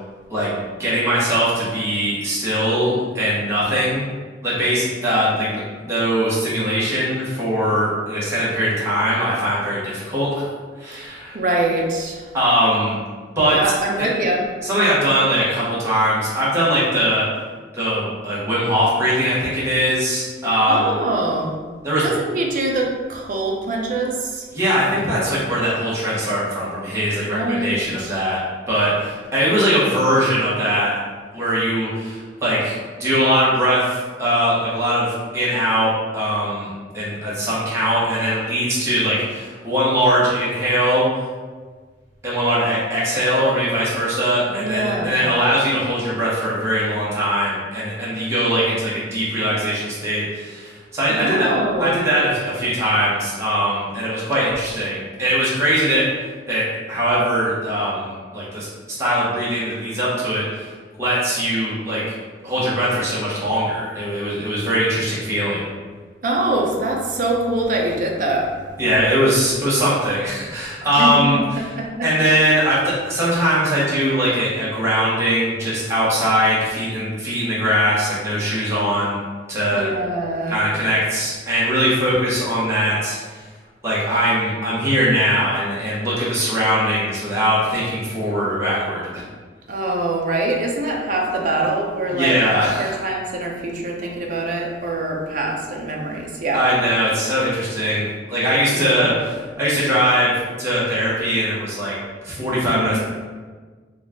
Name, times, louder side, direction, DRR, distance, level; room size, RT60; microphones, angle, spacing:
voice 1, 0.3-4.1 4.4-10.5 10.8-11.3 12.3-13.0 13.4-13.6 14.0-14.1 14.6-17.3 17.7-20.9 21.8-22.1 24.5-28.4 28.7-30.9 31.3-36.7 36.9-41.1 42.2-51.5 51.8-56.1 56.5-60.7 61.0-62.0 62.4-65.6 68.8-71.7 72.0-79.2 79.5-79.9 80.5-83.4 83.8-89.2 92.1-93.0 96.5-101.9 102.2-103.0, equal, 15° right, -9 dB, 1.1 m, -21 dB
voice 2, 10.9-12.3 13.5-14.4 20.7-21.5 22.0-24.5 27.2-28.1 44.6-45.1 51.1-52.0 66.2-68.5 71.0-72.1 79.7-80.6 89.7-96.6 98.7-99.1 102.7-102.9, right 2 dB, 45° right, 0 dB, 0.5 m, -24 dB
4.0 x 2.3 x 3.6 m, 1.5 s
head